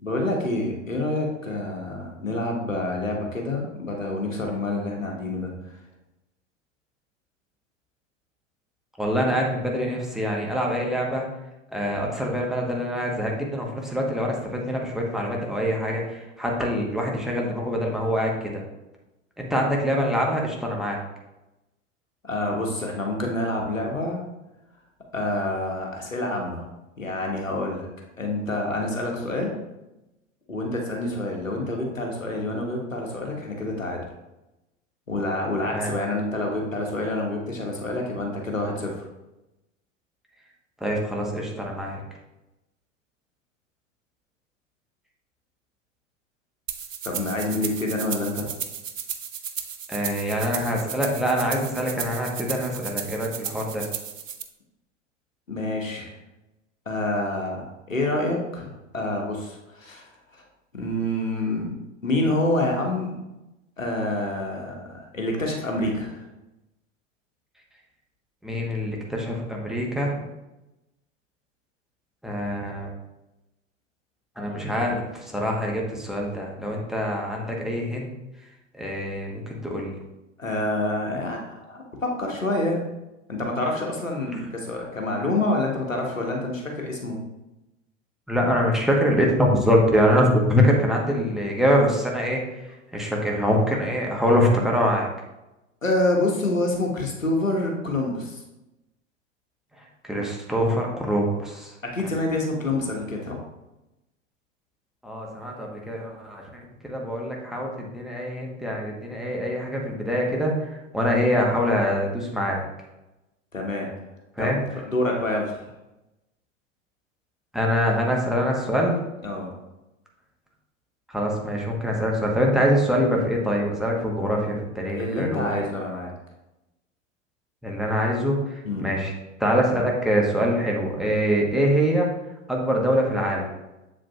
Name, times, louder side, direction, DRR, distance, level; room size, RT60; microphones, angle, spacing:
voice 1, 0.0-5.5 22.2-24.2 25.1-26.6 27.0-27.9 28.2-29.5 30.5-34.0 35.1-39.0 47.0-48.5 55.5-56.1 56.9-60.1 60.3-60.4 60.7-61.7 62.0-63.2 63.8-66.2 80.4-82.8 83.3-87.2 95.8-98.4 101.8-103.4 113.5-113.9 114.4-114.5 114.8-115.7 119.2-119.5 124.9-126.1 128.6-128.9, left 2 dB, 90° left, 0 dB, 1.3 m, -27 dB
voice 2, 9.0-11.2 11.7-18.6 19.4-21.0 35.7-35.9 40.8-42.0 49.9-53.9 68.4-70.3 72.2-72.9 74.4-78.1 78.7-79.9 84.3-84.4 88.3-95.1 99.8-101.8 105.0-112.6 114.4-114.6 117.5-119.0 121.1-125.5 127.6-129.1 129.4-132.1 132.5-133.5, equal, ahead, -1 dB, 1.2 m, -24 dB
sound 1, 46.7-54.4, right 8 dB, 80° right, 0.7 m, -34 dB
7.5 x 7.4 x 2.4 m, 0.97 s
figure-of-eight pair, 90°, 38 cm